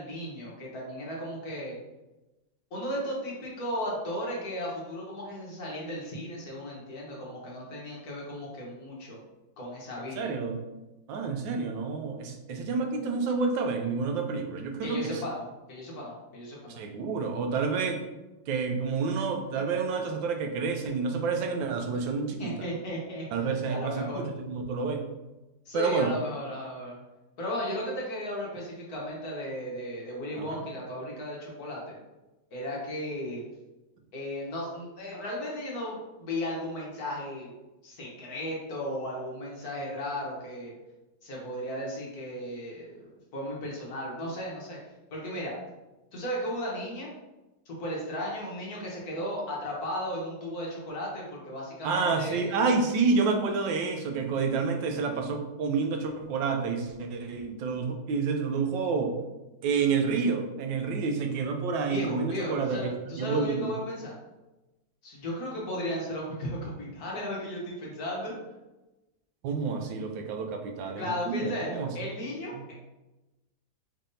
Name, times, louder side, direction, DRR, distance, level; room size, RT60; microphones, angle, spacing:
voice 1, 0.0-1.8 2.7-9.2 9.6-10.3 14.8-16.8 22.4-24.3 25.7-27.0 27.4-32.0 32.5-33.4 34.1-37.5 37.8-40.7 41.2-44.8 45.1-45.5 46.1-47.1 47.7-52.5 61.9-64.1 65.0-68.3 71.0-72.7, equal, 55° left, -3 dB, 1.5 m, -35 dB
voice 2, 10.1-10.6 11.1-15.2 16.7-18.0 18.5-22.5 23.3-25.0 25.7-26.1 30.5-30.6 51.8-59.1 59.6-62.9 63.2-63.7 69.4-71.9 72.5-72.6, right 4 dB, 85° right, 3 dB, 1.4 m, -29 dB
5.3 x 3.5 x 2.7 m, 1.0 s
omnidirectional pair, 2.1 m